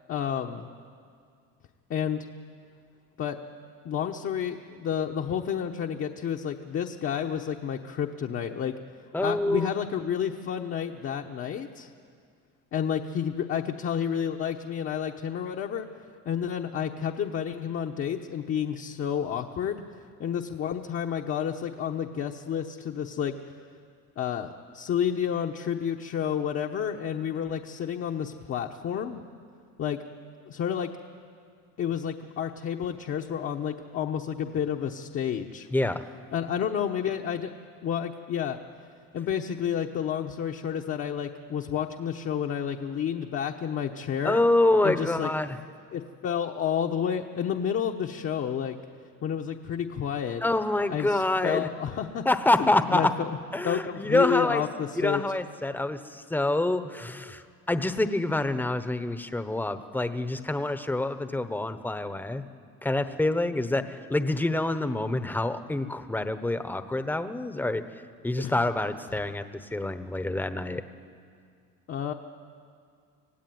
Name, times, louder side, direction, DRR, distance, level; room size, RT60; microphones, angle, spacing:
voice 1, 0.1-0.7 1.9-2.3 3.2-3.4 3.8-8.8 9.2-11.9 12.7-15.9 16.2-19.8 20.2-23.3 24.2-29.2 29.8-30.0 30.4-30.9 31.8-35.7 36.3-37.5 37.8-38.6 39.1-44.4 44.8-45.3 45.9-48.8 49.2-50.4 50.9-52.3 52.6-53.4 53.6-55.2 67.7-67.8 68.4-68.6 71.9-72.1, left 8 dB, 45° left, 2 dB, 1.1 m, -30 dB
voice 2, 9.1-9.7 35.7-36.0 44.2-45.6 50.4-51.7 52.2-53.1 53.5-54.6 55.0-62.4 62.8-67.8 68.2-70.8, left 2 dB, 5° left, 10 dB, 1.0 m, -26 dB
26.0 x 16.5 x 9.4 m, 2.2 s
cardioid pair, 135°, 31 cm